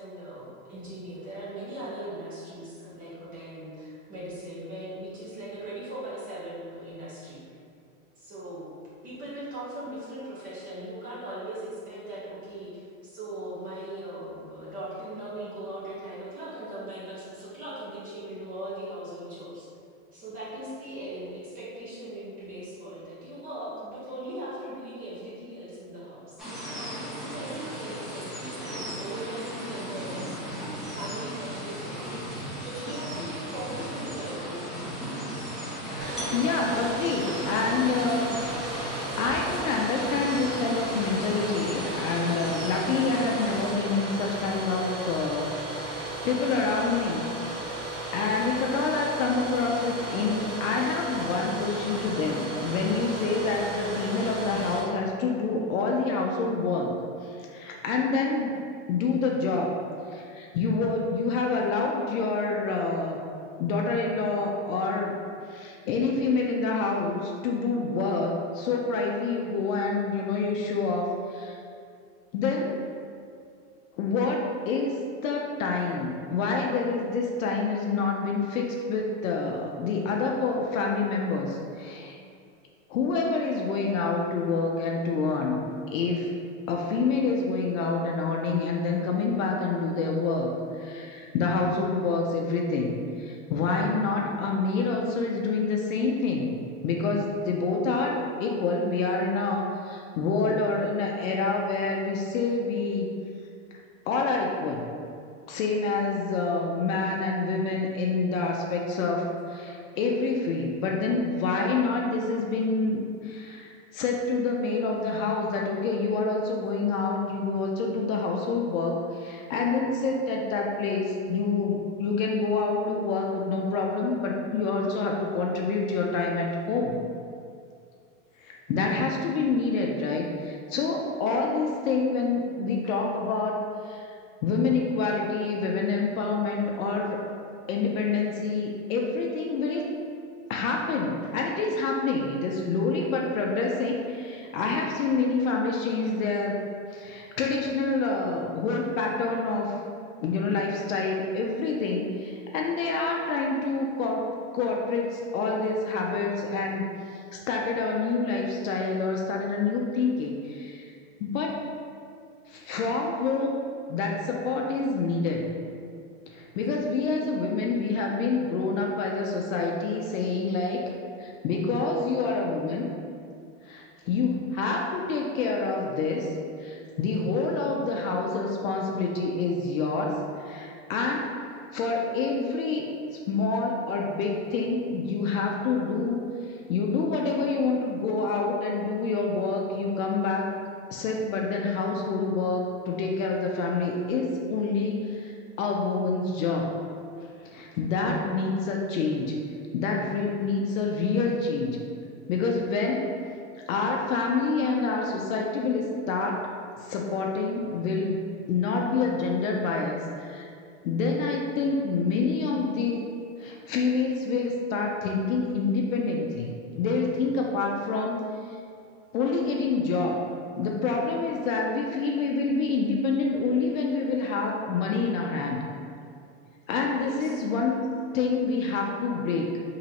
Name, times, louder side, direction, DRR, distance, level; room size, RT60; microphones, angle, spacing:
voice 1, 0.0-7.6 8.2-8.7 9.0-19.7 20.1-26.4 27.1-32.2 32.6-34.7 122.2-122.3 226.1-226.2 227.0-227.3, right 1 dB, 20° right, -9 dB, 0.9 m, -39 dB
sound 1, 26.4-43.7, equal, ahead, 0.4 m, -36 dB
voice 2, 35.8-38.4 38.7-47.3 48.1-56.9 57.4-58.6 58.9-59.7 60.1-63.2 63.6-65.2 65.5-71.6 72.3-72.8 74.0-74.9 75.2-82.2 82.9-85.6 85.9-86.3 86.7-90.5 90.8-96.6 96.8-103.1 104.1-104.9 105.5-127.0 128.4-133.6 133.9-134.1 134.4-137.2 137.7-139.8 140.5-146.6 146.9-149.8 150.2-154.2 154.5-156.9 157.3-160.9 161.2-161.6 162.5-163.6 163.9-165.4 166.3-170.8 171.2-172.9 173.6-176.3 176.6-181.3 181.7-182.9 183.3-190.5 190.9-196.7 197.4-199.4 199.7-201.8 202.3-203.1 203.7-206.4 206.8-208.2 208.5-210.5 210.8-213.0 213.4-218.2 219.1-220.2 220.6-225.6 226.7-227.8 228.1-229.5, left 4 dB, 65° left, 0 dB, 0.6 m, -27 dB
Domestic sounds home sounds, 36.0-54.8, right 2 dB, 85° right, 1.0 m, -35 dB
3.9 x 3.0 x 2.8 m, 2.3 s
supercardioid pair, 150°, 43 cm